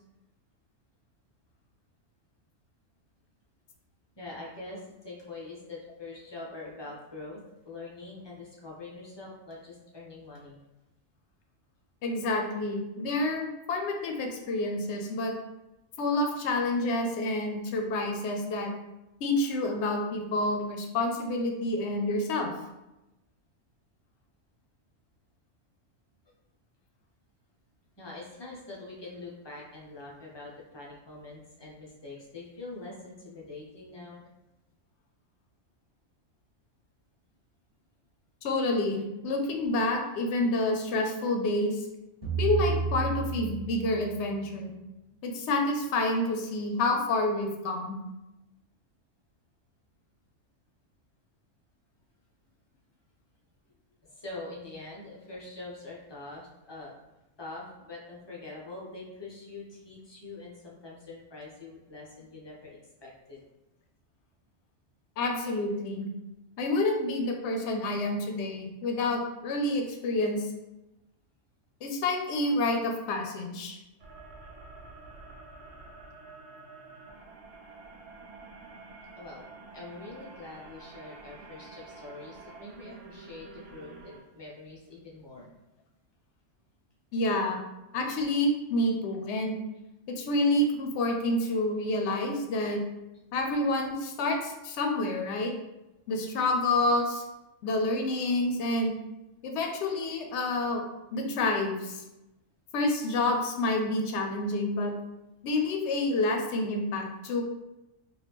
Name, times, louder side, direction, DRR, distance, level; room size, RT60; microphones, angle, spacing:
voice 1, 4.2-10.6 28.0-34.2 54.0-56.9 57.4-63.4 79.2-79.4 79.7-85.5, left 2 dB, 40° left, -4 dB, 0.4 m, -44 dB
voice 2, 12.0-15.3 16.0-18.7 19.2-22.5 38.4-41.9 42.4-44.7 45.2-47.9 65.2-66.1 66.6-70.5 71.8-73.8 87.1-87.6 87.9-89.6 90.1-92.8 93.3-95.5 96.1-97.2 97.6-98.9 99.4-100.8 101.1-102.0 102.7-104.9 105.4-107.4, left 2 dB, 70° left, 3 dB, 0.8 m, -28 dB
sound 1, 42.2-44.4, right 4 dB, 20° right, 0.9 m, -31 dB
sound 2, 74.0-84.2, right 3 dB, 75° right, 1.0 m, -48 dB
3.0 x 2.4 x 3.3 m, 0.96 s
omnidirectional pair, 1.3 m